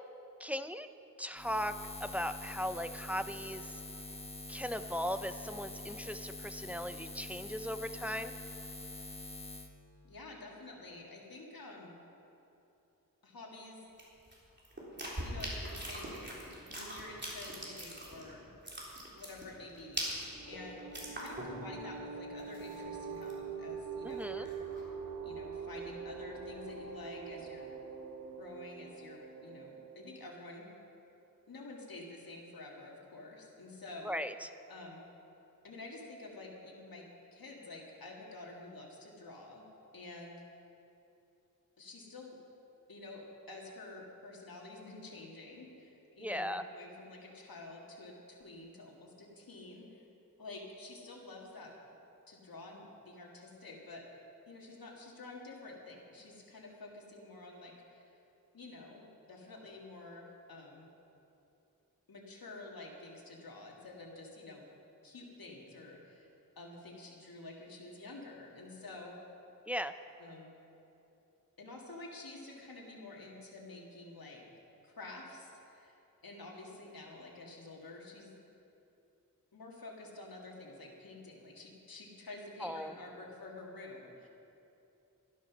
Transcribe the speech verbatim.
can you talk about how like hobbies can evolve as someone's interest or personality changes over time? Yeah, definitely. I think um hobbies, you know, they they when you're into music or whatever it may be, and you kind of combine that with like other interests you have as, you know, Mm-hmm. you know, finding other things that you like as you're growing, as you're, you know, I think everyone no one stays the same forever, of course. And so, Right. um, I mean, I just think of like even my kids, like I have a daughter who loves to draw and she still, you know, as her personality's been changing, you know, Yeah. going from like a child to a tween to almost a teen, like she still loves that to draw and being artistic, but you know, she's not she's drawing different things. She's kind of focusing more on like, you know, definitely more um mature like things to draw instead of just, you know, cute things or um the things she drew like when she was younger. And so Yeah. um and also like she used to kind of be more into making like crafts, and obviously now like as she's older she's more focused on other things like painting. Like she she tries to paint her own Oh. artwork for her room.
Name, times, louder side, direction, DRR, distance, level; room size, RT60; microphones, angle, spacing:
voice 1, 0.4-0.9 1.2-3.8 4.5-8.3 24.0-24.5 34.0-34.5 46.2-46.6 69.7-69.9 82.6-82.9, equal, 5° right, 9 dB, 0.5 m, -38 dB
Buzz, 1.4-9.7, left 2 dB, 15° left, 1.2 m, -45 dB
voice 2, 10.0-11.9 13.2-13.8 15.2-16.3 16.7-18.5 19.2-25.0 25.2-27.7 28.4-30.7 31.5-34.1 34.7-35.0 35.6-37.0 37.3-39.6 39.9-40.4 41.8-42.4 42.9-50.1 50.4-51.7 52.3-54.1 54.5-58.1 58.5-60.9 62.1-64.6 65.0-66.3 66.6-69.2 70.2-70.5 71.6-74.5 74.8-78.3 79.5-84.3, left 2 dB, 80° left, -2 dB, 2.2 m, -49 dB
sound 1, 14.0-18.3 18.6-21.7 21.9-22.0 22.4-23.5 24.0-24.8, right 1 dB, 30° right, 3.6 m, -42 dB
sound 2, 20.1-30.4, right 5 dB, 60° right, 1.2 m, -44 dB
12.5 x 12.0 x 6.1 m, 2.9 s
wide cardioid pair, 65°, 35 cm